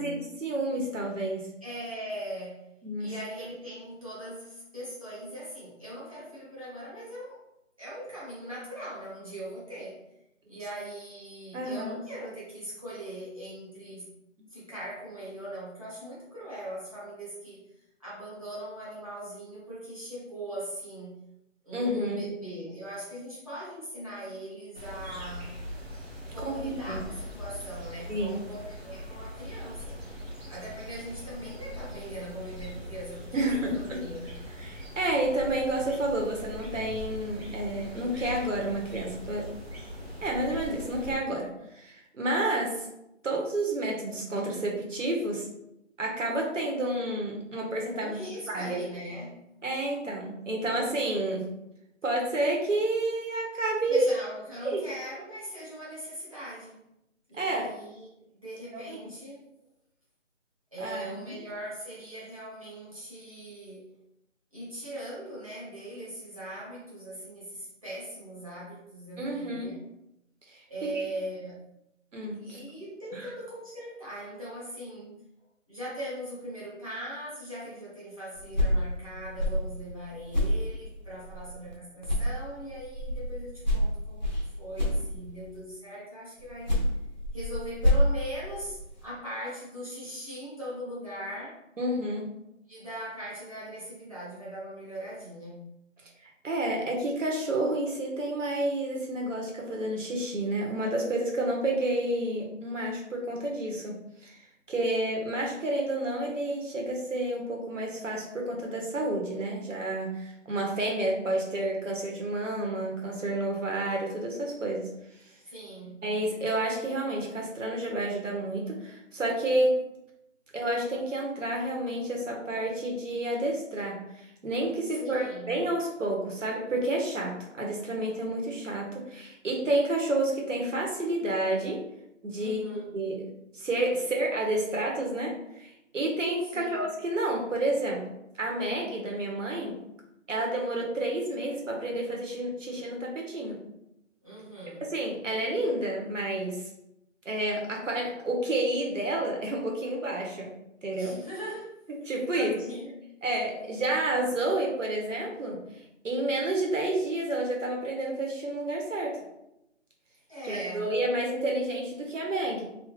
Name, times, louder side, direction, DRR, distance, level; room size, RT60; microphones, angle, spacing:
voice 1, 0.0-1.5 2.8-3.1 11.5-12.0 21.7-22.2 26.4-27.0 28.1-28.4 33.3-34.0 34.6-39.5 40.2-42.9 43.2-45.5 46.0-48.2 48.5-48.8 49.6-51.5 52.0-54.1 54.6-54.8 57.3-57.7 58.7-59.0 60.8-61.3 69.2-69.7 70.5-71.0 72.1-72.6 73.1-73.3 91.8-92.4 96.4-104.3 104.7-114.9 116.0-119.8 120.5-131.8 132.2-132.6 132.9-138.1 138.4-139.8 140.3-143.6 144.8-146.6 147.2-150.6 150.8-151.2 152.1-152.6 153.2-155.6 156.0-159.2 160.4-162.7, right 1 dB, 75° right, 0 dB, 1.1 m, -30 dB
voice 2, 1.6-2.7 3.0-7.4 7.8-10.0 10.5-14.1 14.5-17.6 18.0-21.2 21.6-25.6 26.3-30.0 30.5-34.4 48.0-49.5 53.9-56.8 57.3-59.4 60.7-63.9 64.5-69.8 70.7-71.7 72.4-75.2 75.7-84.3 84.6-86.8 87.3-91.6 92.7-95.7 115.4-116.0 124.8-125.6 132.4-132.9 136.4-136.9 144.2-144.9 151.0-151.8 152.3-152.9 153.8-153.9 160.3-161.0, right 1 dB, 30° right, -9 dB, 0.8 m, -40 dB
sound 1, 24.7-41.2, left 1 dB, 55° right, 0.9 m, -41 dB
sound 2, 78.3-81.7 82.0-85.6 86.4-89.0, left 1 dB, 35° left, 0.5 m, -29 dB
2.7 x 2.5 x 3.1 m, 0.84 s
figure-of-eight pair, 170°, 38 cm